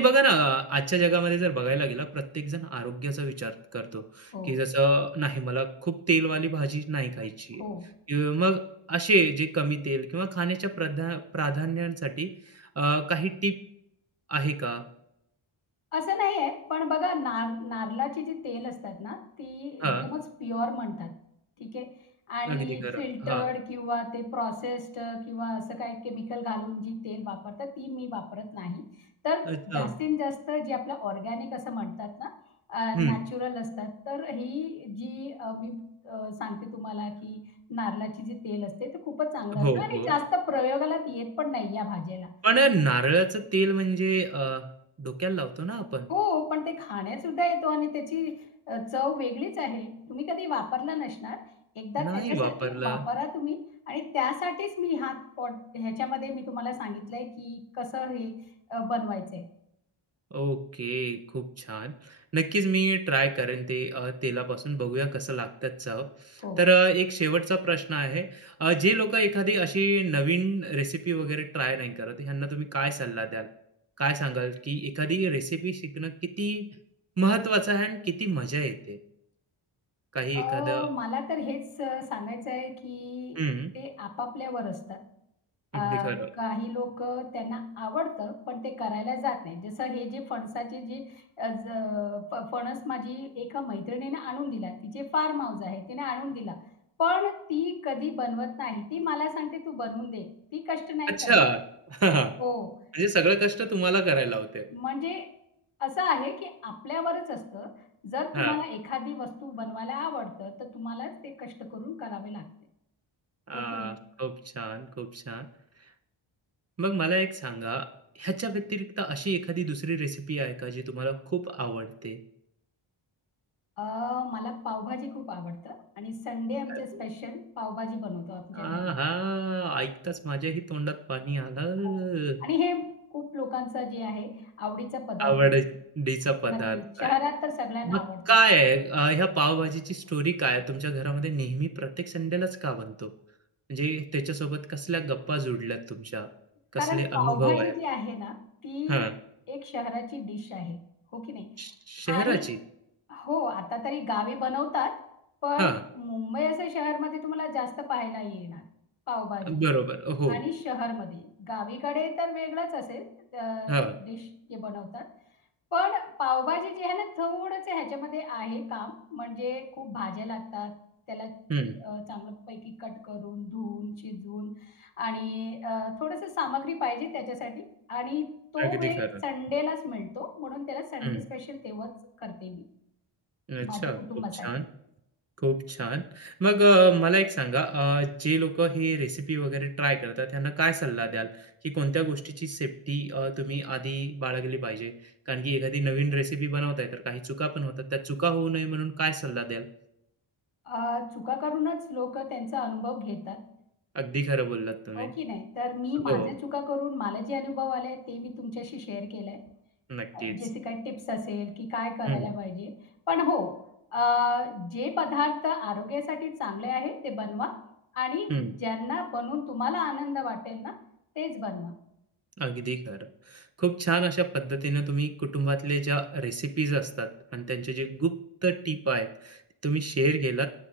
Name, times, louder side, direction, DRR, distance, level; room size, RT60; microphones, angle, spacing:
voice 1, 0.0-7.6 8.1-8.6 8.9-13.6 14.3-14.8 19.8-20.1 22.5-23.4 29.5-29.9 32.9-33.2 39.6-40.1 42.4-44.7 45.0-46.1 52.0-53.0 60.3-73.5 74.0-76.7 77.2-79.0 80.1-80.9 83.4-83.7 85.7-86.3 101.1-101.6 101.9-102.3 102.9-104.7 108.3-108.6 113.5-115.5 116.8-117.9 118.2-122.2 126.7-126.8 128.5-132.4 135.2-135.7 136.0-137.1 137.8-138.0 138.3-143.1 143.7-146.3 146.7-147.7 148.9-149.1 151.6-152.6 155.6-155.8 159.5-160.4 163.7-163.9 171.5-171.8 178.6-179.2 181.0-181.2 183.5-184.6 185.4-194.9 195.3-199.7 203.9-205.1 206.1-206.3 209.9-210.4 212.0-212.3 218.3-218.5 222.4-230.5, right 3 dB, 30° right, 8 dB, 0.6 m, -27 dB
voice 2, 15.9-21.1 21.6-21.9 22.3-28.9 29.2-32.3 32.7-42.3 46.1-51.4 51.7-58.4 58.7-59.4 66.4-66.6 80.3-83.4 83.7-85.0 85.7-96.6 97.0-101.4 102.4-102.7 104.7-105.3 105.8-107.7 108.0-112.4 113.5-113.9 123.8-128.8 131.8-132.1 132.4-135.5 136.5-138.2 146.8-149.1 149.5-150.8 151.1-151.5 152.1-152.4 153.1-155.0 155.4-158.6 159.1-159.7 160.3-164.2 164.5-165.1 165.7-170.7 171.1-171.4 171.8-174.5 174.8-181.9 182.2-182.6 183.6-184.6 200.7-203.4 204.9-209.4 210.1-212.7 213.1-213.6 213.9-217.6 217.9-220.8 221.2-221.7, left 5 dB, 75° left, 5 dB, 1.2 m, -32 dB
16.5 x 8.3 x 2.5 m, 0.79 s
wide cardioid pair, 95°, 50 cm